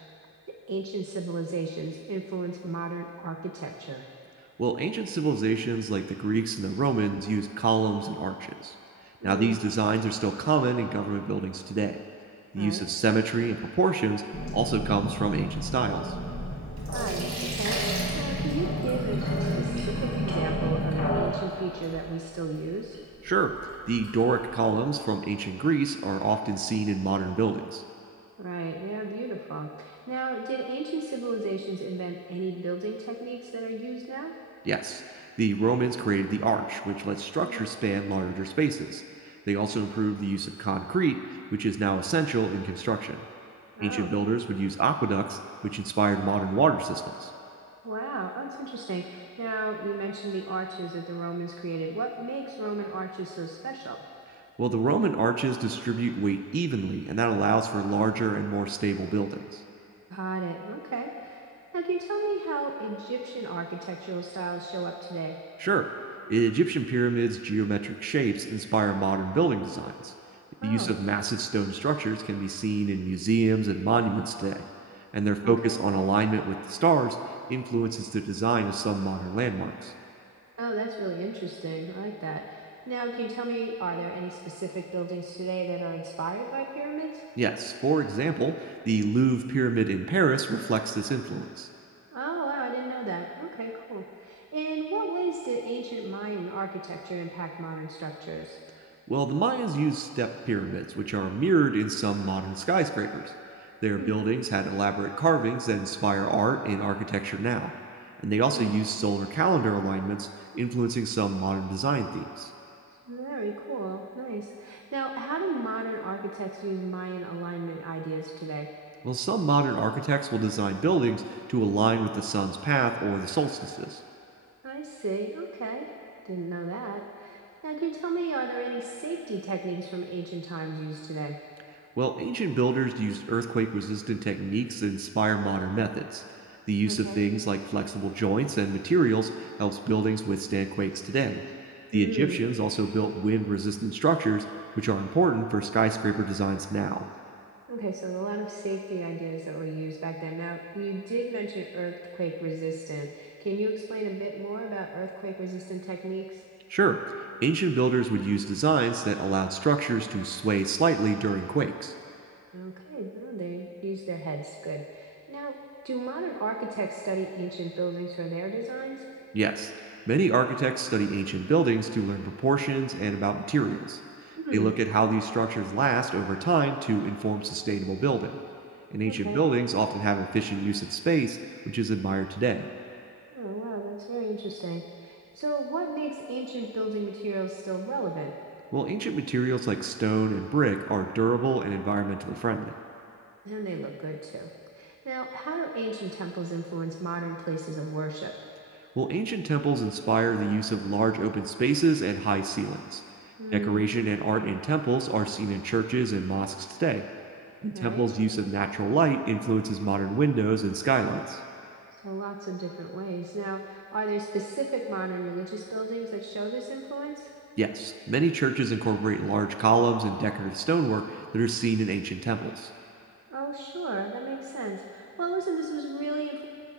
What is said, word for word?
The ancient civilizations influenced modern architecture. Well, ancient civilizations like the Greeks and the Romans used columns and arches. Now, these designs are still common in government buildings today. The use Right. of symmetry and proportions also comes from ancient styles. Right. And uh, can you give a specific example of an ancient feature that we still use? Sure, the Doric columns from ancient Greece are often seen in modern buildings. Right, yeah, beautiful. Now, did ancient civilizations invent any building techniques that are used now? Yes, the Romans created the arch, which lets structures span larger spaces. They also improved the use of concrete, which is now essential in construction. Ancient Oh, builders would use aqueducts, which inspired modern water systems. wow, that's interesting. Now, you mentioned the arches that the Romans created. What makes Roman arches so special? Well, the Roman arches distribute weight evenly, and that allows for larger and more stable buildings. Got it, okay. Now, can you tell me how Egyptian architectural styles show up today? Sure, Egyptian pyramids' geometric shapes inspire modern building designs. The use of Oh, massive stone structures can be seen in museums and monuments today, and their focus on okay. alignment with the stars influences the design of some modern landmarks. Oh, that's really interesting. I like that. Now, can you tell me, are there any specific buildings today that are inspired by pyramids? Yes, for example, the Louvre Pyramid in Paris reflects this influence. Oh, wow, I didn't know that. Okay, cool. In what ways did ancient Mayan architecture impact modern structures? Well, the Mayans used step pyramids, which are mirrored in some modern skyscrapers. Their buildings had elaborate carvings that inspire art and architecture now, and they also used solar calendar alignments, influencing some modern design themes. Very cool. Nice. Now, how do modern architects use Mayan alignment ideas today? Well, some modern architects will design buildings to align with the sun's path or the solstices. I see. Okay. Didn't know that. Now, can you tell me, are there any safety techniques from ancient times used today? Well, ancient builders used earthquake resistant techniques that inspire modern methods. The use of Okay. things like flexible joints and materials helps buildings withstand quakes today. The Hmm. Egyptians also built wind resistant structures, which are important for skyscraper designs now. Okay, so a lot of safety ideas that were used back then. Now, you did mention earthquake resistant. Can you explain a bit more about earthquake resistant techniques? Sure, ancient builders would use designs that allowed structures to sway slightly during quakes. Okay, well, they use their heads. Good. Now, do modern architects study ancient buildings for their designs? Yes, many architects study ancient buildings to learn proportions and about materials. They Hmm. look at how these structures last over time to inform sustainable building. And ancient Okay. buildings often have efficient use of space, which is admired today. Oh, wow, that's very interesting. So, what makes ancient building materials still relevant? Well, ancient materials like stone and brick are durable and environmentally friendly. And they look good too. Now, how do ancient temples influence modern places of worship? Well, ancient temples inspire the use of large open spaces and high ceilings. Hmm. Decoration and art in temples are seen in churches and mosques today. And Right? temples' use of natural light influences modern windows and skylights. So lots of different ways. Now, are there specific modern religious buildings that show this influence? Yes, many churches incorporate large columns and decorative stonework that are seen in ancient temples. Oh, sure, that makes sense. Well, listen, this was really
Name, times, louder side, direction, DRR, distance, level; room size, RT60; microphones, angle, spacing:
voice 1, 0.7-4.1 9.2-9.6 12.6-12.9 16.9-23.0 28.4-34.3 37.4-37.7 39.7-39.8 43.8-44.1 47.8-54.0 60.1-61.4 61.7-65.4 70.6-70.9 75.4-75.8 80.6-87.3 92.1-98.6 104.0-104.2 108.4-108.7 113.1-118.7 124.6-125.9 126.2-131.4 136.9-137.2 141.9-142.4 147.7-156.4 162.5-165.6 165.8-169.0 174.4-174.7 179.1-179.4 183.3-188.3 193.4-198.3 203.4-203.8 207.7-208.1 212.0-217.3 223.3-226.5, right 3 dB, 85° right, 4 dB, 0.6 m, -33 dB
voice 2, 4.6-8.7 9.2-12.0 12.5-14.2 14.5-16.2 23.2-23.5 23.9-27.8 34.7-39.0 39.5-43.2 43.8-47.3 54.6-59.6 65.6-65.9 66.3-70.1 70.6-74.6 75.1-77.2 77.5-79.9 87.4-91.7 99.1-103.3 103.8-107.7 108.2-110.3 110.5-112.5 119.0-124.0 132.0-136.2 136.7-141.4 141.9-144.4 144.8-147.0 156.7-157.0 157.4-161.9 169.3-169.7 170.1-178.3 178.9-181.4 181.7-182.6 188.7-192.7 199.0-203.0 203.5-207.0 207.6-211.4 217.6-222.7, right 4 dB, 40° right, 8 dB, 0.3 m, -26 dB
sound 1, 14.3-21.2, equal, 55° left, 3.6 m, -31 dB
Sink (filling or washing), 16.2-24.9, right 2 dB, 65° right, 2.8 m, -40 dB
29.0 x 11.0 x 2.4 m, 2.8 s
head